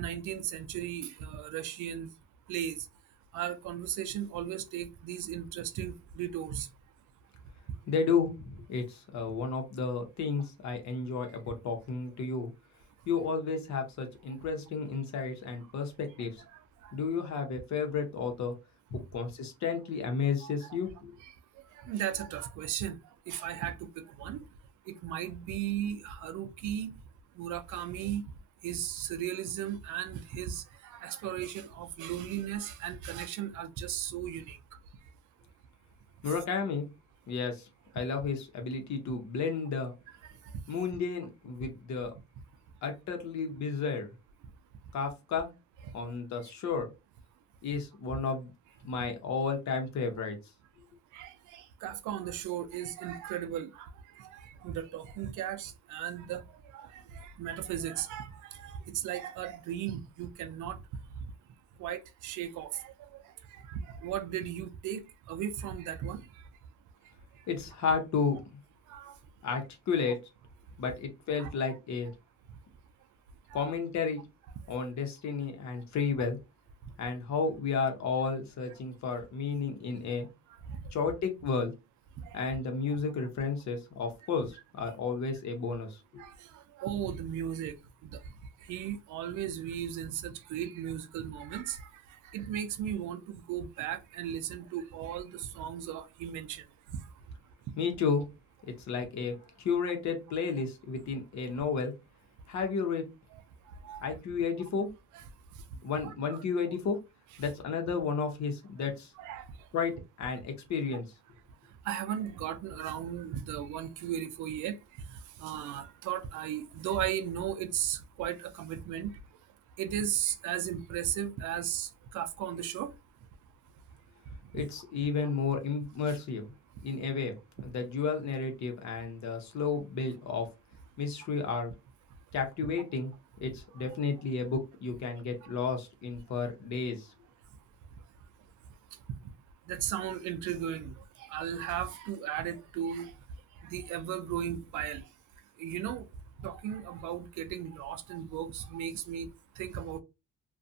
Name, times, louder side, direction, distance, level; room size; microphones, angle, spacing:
voice 1, 0.0-2.1 2.5-2.8 3.3-6.7 16.5-16.9 20.4-20.7 21.2-21.3 21.7-23.0 23.3-24.4 24.9-26.9 27.4-28.2 28.6-34.6 40.2-40.3 51.1-53.9 54.2-56.4 56.7-60.8 61.8-62.9 63.5-65.0 65.3-66.2 68.9-69.2 71.3-71.5 73.5-73.7 80.7-80.8 82.2-82.3 86.2-87.8 88.0-88.2 88.7-91.9 92.2-96.6 101.5-101.6 103.3-103.4 103.8-104.0 105.1-105.2 106.0-106.4 109.2-109.5 111.8-114.8 115.1-119.1 119.8-122.9 124.5-124.6 131.5-131.6 133.7-133.9 139.7-143.1 143.6-145.1 145.6-146.0 146.4-149.3 149.6-150.0, right 10 dB, 80° right, 0.5 m, -36 dB
voice 2, 7.9-12.5 13.1-16.4 16.9-18.5 18.9-21.2 36.2-36.9 37.3-37.7 37.9-39.9 40.7-42.1 42.8-44.1 44.9-45.5 45.9-46.9 47.6-48.5 48.8-50.4 67.5-68.4 69.4-70.2 70.8-72.1 73.5-74.2 74.7-76.4 77.0-80.3 80.9-81.7 82.3-86.2 97.8-98.2 98.9-101.9 102.5-103.0 104.0-104.9 105.8-107.0 107.4-109.1 109.7-111.0 124.5-126.4 126.8-130.5 131.0-131.7 132.3-133.1 133.4-137.1, left 5 dB, 65° left, 0.9 m, -32 dB
2.4 x 2.3 x 2.6 m
cardioid pair, 90°, 30 cm